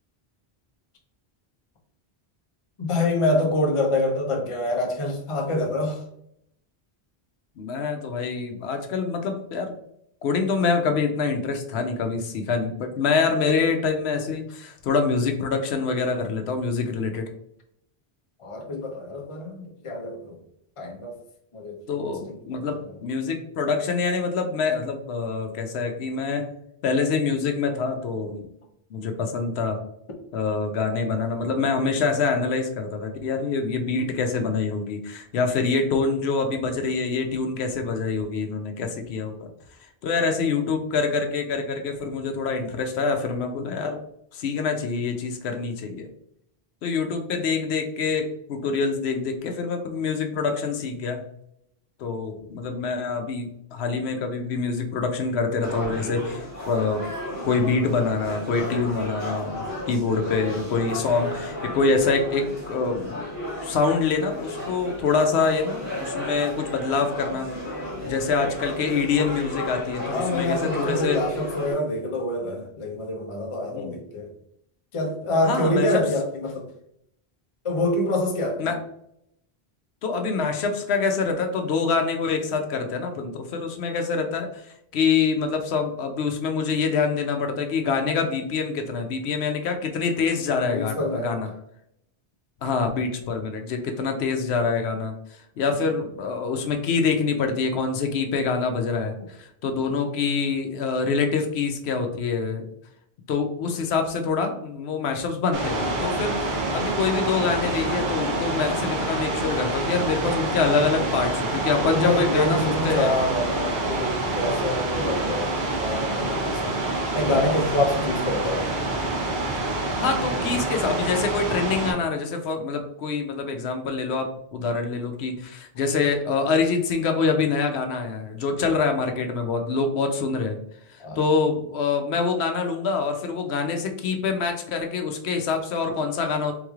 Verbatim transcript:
भाई मैं तो कोड करता करता थक गया यार आजकल। आप क्या कर रहे हो? मैं तो भाई आजकल मतलब यार कोडिंग तो मैं कभी इतना इंटरेस्ट था नहीं, कभी सीखा नहीं। बट मैं यार मेरे टाइम में ऐसे ही थोड़ा म्यूजिक प्रोडक्शन वगैरह कर लेता हूँ, म्यूजिक रिलेटेड। और कुछ बताओ यार उस बारे में, क्या करते हो? काइंड ऑफ मुझे तो इंटरेस्टिंग लग मतलब रहा है। म्यूजिक प्रोडक्शन यानी मतलब मैं मतलब अ, कैसा है कि मैं पहले से म्यूजिक में था, तो मुझे पसंद था अ, गाने बनाना। मतलब मैं हमेशा ऐसा एनालाइज करता था कि यार ये ये बीट कैसे बनाई होगी, या फिर ये टोन जो अभी बज रही है ये ट्यून कैसे बजाई होगी, इन्होंने कैसे किया होगा। तो यार ऐसे यूट्यूब कर करके कर करके फिर मुझे थोड़ा इंटरेस्ट आया, फिर मैं बोला यार सीखना चाहिए, ये चीज़ करनी चाहिए। तो यूट्यूब पे देख देख के, ट्यूटोरियल्स देख देख के फिर मैं म्यूजिक प्रोडक्शन सीख गया। तो मतलब मैं अभी हाल ही में कभी भी म्यूजिक प्रोडक्शन करते रहता हूँ, जैसे अ, कोई बीट बनाना, कोई ट्यून बनाना कीबोर्ड पे, कोई सॉन्ग, कोई ऐसा एक, एक साउंड लेना, उसको थोड़ा सा ये ना उसमें कुछ बदलाव करना। जैसे आजकल के ईडीएम म्यूजिक आती है, तो हाँ उसमें मैंने कैसे थोड़े से। रिएक्शंस वगैरह देखे तो हुए थे, लाइक मुझे मजा तो आया था वो हम्म, देख के। क्या हाँ थ्योरी मैं क्या जब रहती है आपकी, मतलब वर्किंग प्रोसेस क्या है आपकी? मैं तो अभी मैशअप्स का कैसे रहता है, तो दो गाने को एक साथ करते हैं ना अपन, तो फिर उसमें कैसे रहता है कि मतलब सब अभी उसमें मुझे ये ध्यान देना पड़ता है कि गाने का बीपीएम कितना है। बीपीएम यानी क्या, कितनी तेज जा रहा है बीट्स पर गाना गाना। मिनट। हाँ, बीट्स पर मिनट, जो कितना तेज जा रहा है गाना। या फिर अ, उसमें की देखनी पड़ती है, कौन से की पे गाना बज रहा है, तो दोनों की रिलेटिव कीज क्या होती है। तो उस हिसाब से थोड़ा वो मैशअप्स बनते हैं। तो फिर अभी कोई भी दो गाने लीजिए, तो उनको मैं सिर्फ इतना मेक श्योर करता हूँ कि यार मेरे पास उनके अलग अलग पार्ट्स हैं, क्योंकि अपन जब एक गाना सुनते हैं। कैसे करते हो? एक गाने के हिसाब से चूज करते हो? हाँ, तो कीज के साथ भी जैसे कोई ट्रेंडिंग गाना आ रहा है, जैसे फॉर मतलब कोई मतलब एग्जांपल ले लो, आप उदाहरण ले लो कि जैसे अ, अरिजीत सिंह का कोई अभी नया गाना आया है जो चल रहा है मार्केट में, बहुत लोग बहुत सुन रहे हैं। तो हाँ। अ, मैं वो गाना लूंगा और फिर वो गाने से की पे मैच करके उसके हिसाब से और कौन सा गाना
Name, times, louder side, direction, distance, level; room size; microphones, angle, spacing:
voice 1, 2.8-6.0 18.4-20.4 20.8-21.2 21.5-21.8 22.0-22.6 22.8-22.9 40.1-40.2 70.0-74.3 74.9-76.7 77.6-78.7 90.7-91.3 111.8-116.8 117.1-118.7 128.6-128.7 131.0-131.2, left 1 dB, 35° left, 0.6 m, -26 dB
voice 2, 7.6-9.8 10.2-17.3 21.9-26.5 26.8-28.4 28.9-29.8 30.3-39.5 40.0-44.0 44.3-46.1 46.8-51.2 52.0-57.1 57.4-63.2 63.6-67.5 68.0-71.3 73.7-74.0 75.5-76.1 78.6-78.8 80.0-84.7 84.9-91.5 92.6-95.2 95.6-102.7 103.3-113.1 114.9-115.1 120.0-130.6 130.9-136.5, left 4 dB, 80° left, 0.9 m, -25 dB
sound 1, 55.6-71.7, left 1 dB, 30° right, 1.3 m, -33 dB
sound 2, 105.5-121.9, right 2 dB, 55° right, 0.8 m, -27 dB
3.8 x 3.1 x 2.3 m
omnidirectional pair, 1.1 m